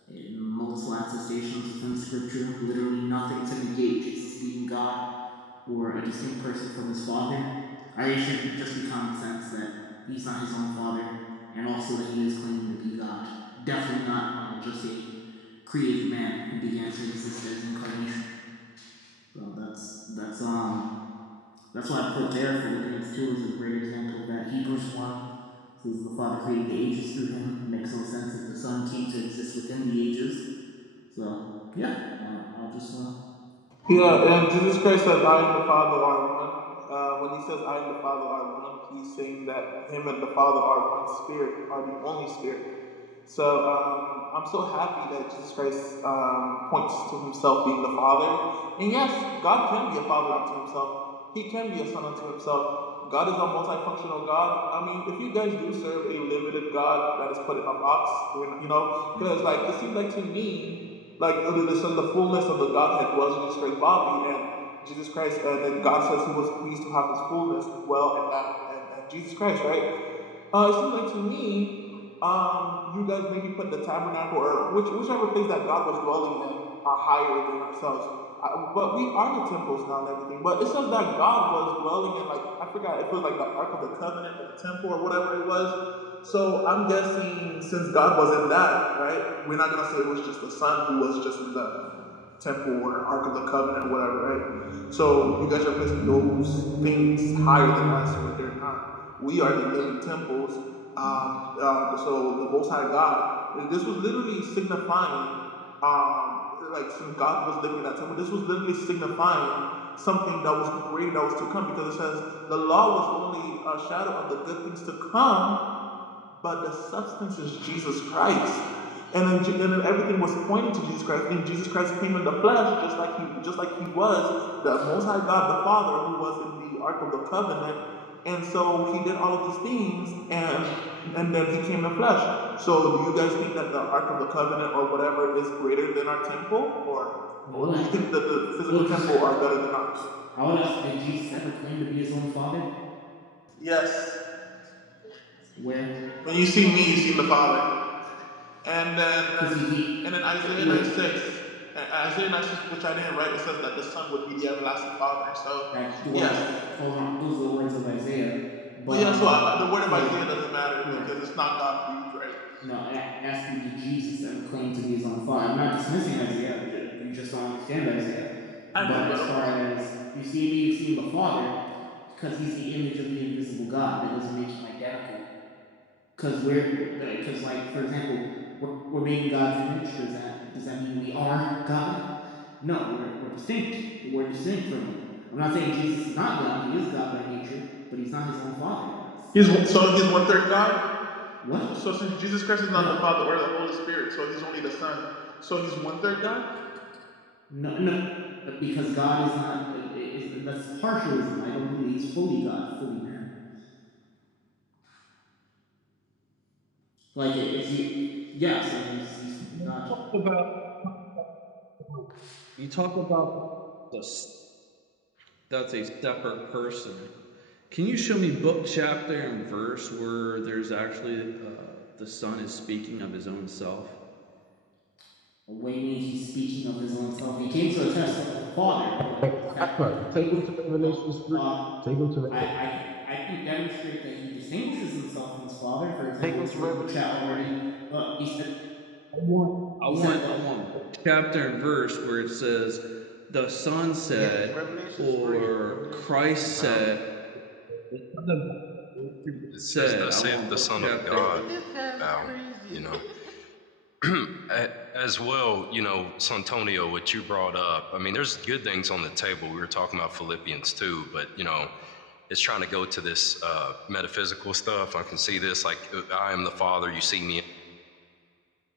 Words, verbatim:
In multiple attestations within Scripture, literally nothing to negate Jesus being God or a distinct person from his Father. I should just be common sense that he's not his own Father, and also that he is claiming to be God. Definitely not uh, just a created man who began to exist as incarnation. So that's that's um that's why Protere Philippians two is a great example of that. Hebrews one says the Father created the ages through him. It makes no sense if the Son came to exist within the ages. So yeah, uh, I'll just uh, yeah. And Jesus Christ says, "I and the Father are one." Uh, when he says, "I and the Father are one," he's saying that him and the Father are one spirit, are the only spirit. So um, I'm so happy that Jesus Christ um, points to himself being the Father. And yes, God can be a Father unto himself. He can be a Son unto himself. God is a multifunctional God. I mean, if you guys do serve a limited God that is put in a box, you know, because like it seems like to me, like this in the fullness of the Godhead was Jesus Christ's body, and Jesus Christ, and then God says he was pleased to have his fullness dwell in that, and, and Jesus Christ, right? Uh, it seems like to me. Um, you guys maybe put the tabernacle or which, whichever place that God was dwelling in are higher than ourselves. Uh, but we are the temples now and everything. But it says that God was dwelling in, like, I forgot if it was like the Ark of the Covenant or the temple or whatever it was. So I'm guessing since God was in that, right, we're not going to say it was just the Son who was just in the temple or Ark of the Covenant or whatever, right? So you guys are placing those things higher than us, but they're not. We are the living temples. Um, uh, so the Most High God, this was literally signifying, um, like since God was living in that temple, this was literally signifying something that was great that was to come, because it says the law was only a shadow of the good things to come, but the substance is Jesus Christ, and then, and then everything was pointing to Jesus Christ, and Jesus Christ came in the flesh just like he, just like he was the Most High God, the Father, who was in the Ark of the Covenant. And so he did all of these things, and and then he came in flesh. So do you guys think that the Ark of the Covenant or whatever is greater than our temple? Or well, do you think that the physical temple are better than ours? I would ask, did Jesus ever claim to be his own Father? Yes. Where? When you see me, you see the Father. And then, and then Isaiah ninety-six. Isaiah ninety-six, which I didn't write, it says that the Son would be the everlasting Father. So, yes. Hold on, those are the words of Isaiah. But yeah, so uh, the word of Isaiah doesn't matter yeah. because it's not God breathed, right? No, I asked you, did Jesus ever claim to be his own Father? I'm not dismissing Isaiah. Yeah. You just don't understand Isaiah. I but as far as you see me, you see the Father, because he's the image of the invisible God. That doesn't make him identical. Because we're, because like, for example, we're, we're made in God's image. Does that Does that mean we are God? No, we're, we're distinct. We're distinct from him. I'm not saying Jesus is not God. He is God by nature, but he's not his own Father. He's so he's one third God. What? So since Jesus Christ is not no. the Father or the Holy Spirit, so he's only the Son. So he's one third God. No, no, because God is not. Is, that's partialism. I don't believe he's fully God, fully man. Like if you, yes, I mean, he's not. You talk about. You talk about the. That's a separate person. Can you show me book, chapter, and verse where there's actually uh, the Son is speaking of his own self? What do you mean he's speaking of his own self? He came to attest to the Father. Take him to Revelation three. Uh, Take him to Revelation. I, I, I can demonstrate that he distinguishes himself from his Father. For example, Take him to Revelation already. Look, he said. I want, I want, I want chapter and verse where it says, the Son said, yeah, or Christ said, it's said, the same, the Son of God. Now, you know, as well, you know, Santonio, what you brought up. I mean, there's good things on the table. We were talking about Philippians two, but you know, it's trying to go to this uh, metaphysical stuff. I can see this, like, I am the Father. You see me.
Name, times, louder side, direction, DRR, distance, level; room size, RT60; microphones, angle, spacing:
voice 1, 0.1-5.0 5.7-7.4 7.9-9.7 10.1-11.1 11.5-13.2 13.6-15.0 15.3-18.3 18.8-19.1 19.3-20.9 21.7-25.2 25.8-30.4 31.1-31.4 31.7-33.1 33.9-34.4 59.1-59.4 99.4-99.5 101.0-101.2 119.3-119.4 124.8-124.9 137.5-137.8 138.7-139.1 140.3-142.6 145.6-145.9 149.4-149.8 150.4-151.2 155.7-156.4 156.8-158.3 158.8-159.4 159.9-160.1 160.8-161.0 162.6-168.3 168.8-171.5 172.2-175.2 176.2-178.2 178.9-185.0 185.3-187.6 187.9-189.1 189.4-189.5 191.4-191.7 192.8-192.9 197.5-197.9 198.6-203.3 204.9-205.0 207.2-207.8 208.3-209.3 209.6-209.8 212.2-212.6 225.5-229.2 229.6-229.7 230.1-230.4 230.8-230.9 231.3-231.5 232.3-232.7 233.0-237.5 237.9-238.3 239.9-240.3, left 1 dB, 50° left, -3 dB, 1.1 m, -29 dB
voice 2, 33.8-41.0 41.3-42.6 43.3-45.8 46.0-48.4 48.8-49.1 49.4-50.9 51.3-52.6 53.0-58.0 58.3-58.8 59.2-60.8 61.2-64.5 64.9-69.8 70.5-71.7 72.2-78.0 78.4-82.4 82.7-84.3 84.6-85.7 86.2-92.1 92.4-94.4 94.9-98.8 99.2-100.5 101.0-103.2 103.5-105.3 105.8-109.6 110.0-112.2 112.5-115.6 116.4-124.3 124.6-127.7 128.2-132.3 132.6-137.1 137.5-140.0 143.6-144.1 145.0-145.2 146.1-147.7 148.0-148.1 148.6-149.5 150.0-151.1 151.7-155.6 156.1-156.3 158.9-162.3 168.7-169.2 189.3-190.8 191.1-191.2 191.8-195.0 195.4-196.4, left 1 dB, 20° left, 1 dB, 1.2 m, -25 dB
sound 1, 93.3-93.4 93.6-98.7, right 1 dB, 85° right, 1.6 m, -27 dB
voice 3, 210.1-210.4 211.9-212.0 212.6-213.3 213.9-214.2 215.5-217.1 217.7-223.8 227.4-227.5 228.7-228.8 239.1-239.5 239.8-240.7 241.0-242.8 243.3-244.5 245.0-247.0 247.7-248.4 248.9-251.2, right 4 dB, 65° right, 8 dB, 0.7 m, -28 dB
voice 4, 229.2-231.4 231.9-232.3 236.2-237.0 237.3-237.5 244.2-246.8 251.0-252.8 253.2-253.3, right 1 dB, 10° right, 4 dB, 0.6 m, -31 dB
voice 5, 249.5-251.4 252.0-252.3 252.7-253.0 254.0-262.0 262.3-267.4, left 8 dB, 80° left, 15 dB, 0.4 m, -28 dB
15.0 x 10.0 x 3.8 m, 2.2 s
head